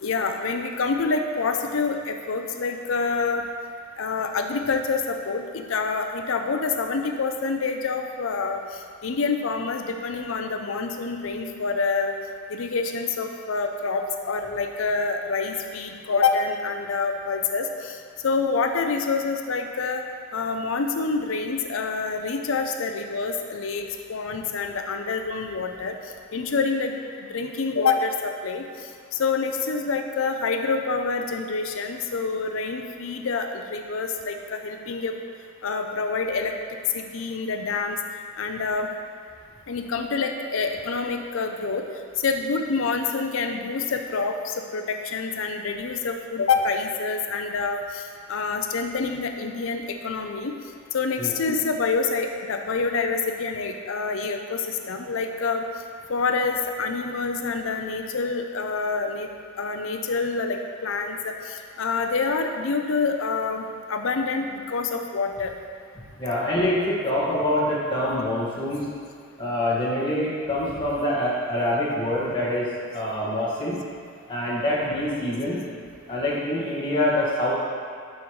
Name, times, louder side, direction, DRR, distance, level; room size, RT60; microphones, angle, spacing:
voice 1, 0.0-3.4 4.0-12.1 12.5-20.0 20.3-25.9 26.3-35.1 35.6-36.5 36.9-38.0 38.4-38.9 39.7-41.8 42.2-50.6 50.9-55.6 56.1-59.3 59.6-65.5 66.3-66.4, left 4 dB, 75° left, 4 dB, 0.5 m, -27 dB
voice 2, 66.2-68.9 69.4-73.8 74.3-75.6 76.1-77.5, left 1 dB, 25° left, -8 dB, 1.7 m, -25 dB
12.0 x 5.0 x 3.2 m, 2.1 s
head